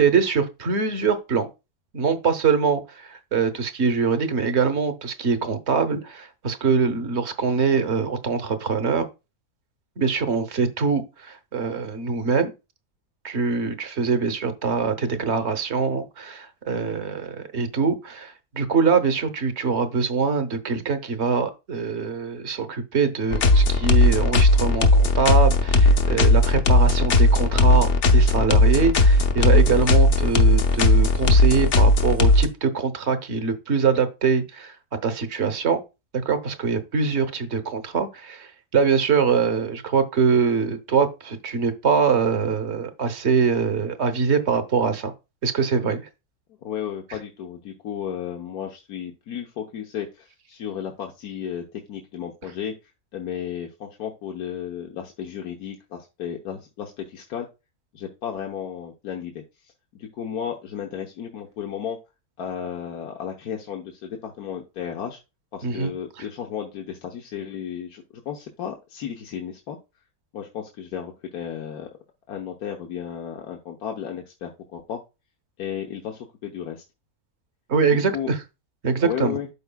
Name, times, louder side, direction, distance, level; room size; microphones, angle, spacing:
voice 1, 0.0-1.5 1.9-9.0 10.0-12.5 13.2-34.7 35.0-35.8 36.2-45.1 45.4-46.1 65.6-65.9 77.7-78.1 78.8-79.4, right 5 dB, 50° right, 1.2 m, -23 dB
sound 1, 23.3-32.5, left 2 dB, 55° left, 1.1 m, -17 dB
voice 2, 46.6-57.5 57.9-59.3 59.6-62.0 62.4-65.2 65.5-69.8 70.3-71.9 72.3-75.0 75.6-76.8 77.9-78.3 79.0-79.5, left 9 dB, 85° left, 1.5 m, -34 dB
12.5 x 4.7 x 2.3 m
omnidirectional pair, 1.6 m